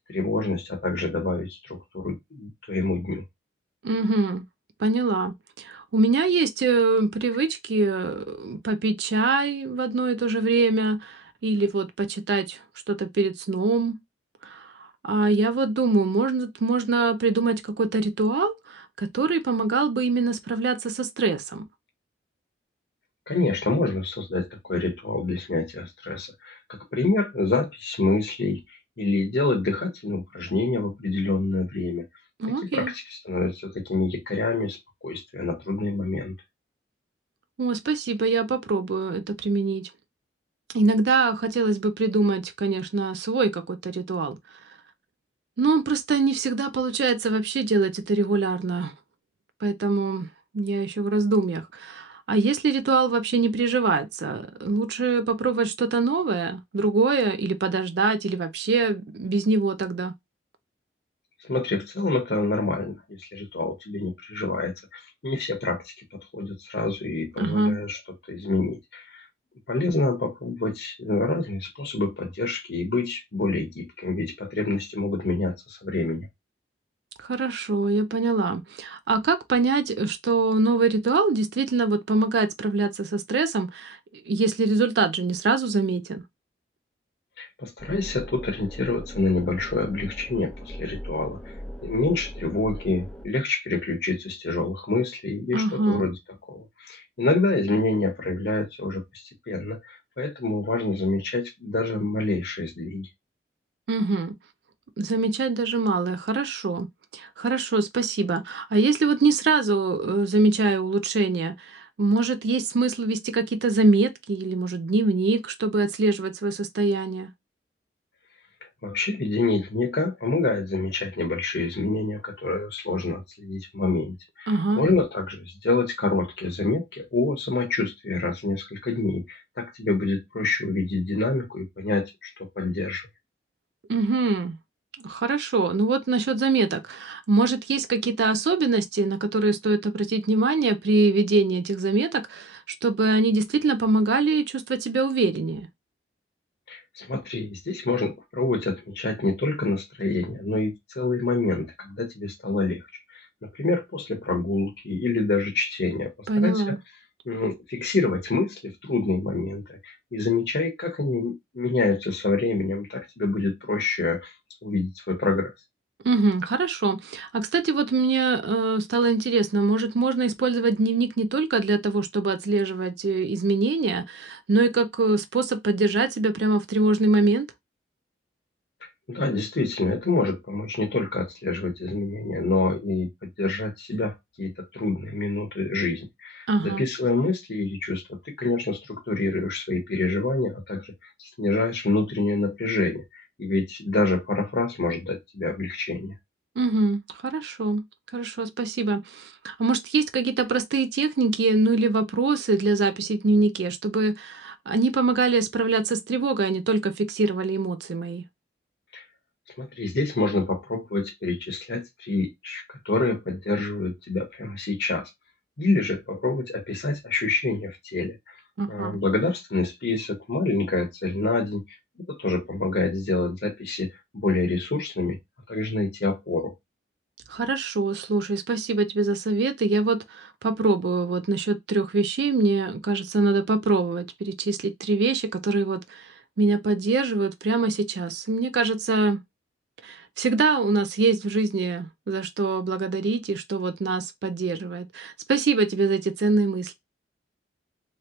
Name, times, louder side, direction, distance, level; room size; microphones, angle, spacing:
voice 1, 0.1-3.2 23.3-32.0 32.4-36.3 61.4-68.0 68.3-69.3 69.7-76.3 87.4-91.5 91.8-96.2 96.5-103.1 118.6-133.1 146.7-152.8 153.1-156.8 157.2-164.3 164.6-165.5 178.8-183.1 183.4-196.1 208.9-209.0 209.6-215.1 215.6-218.4 218.7-221.8 222.1-225.2 225.5-226.5, left 3 dB, 65° left, 0.8 m, -27 dB
voice 2, 3.8-4.4 4.8-13.9 14.4-21.6 32.4-32.9 37.6-39.8 40.7-44.4 45.6-48.9 49.6-50.3 50.5-60.1 67.4-67.8 77.2-84.0 84.3-86.2 95.5-96.0 103.9-104.3 105.0-106.9 107.1-117.3 124.5-124.8 133.9-134.6 135.0-145.7 156.3-156.8 166.0-177.5 186.5-186.8 196.6-197.8 198.1-208.2 218.6-219.0 227.3-239.2 239.8-246.7, right 3 dB, 65° right, 0.4 m, -24 dB
sound 1, 87.8-93.3, equal, 5° left, 0.4 m, -39 dB
3.1 x 2.8 x 2.5 m
head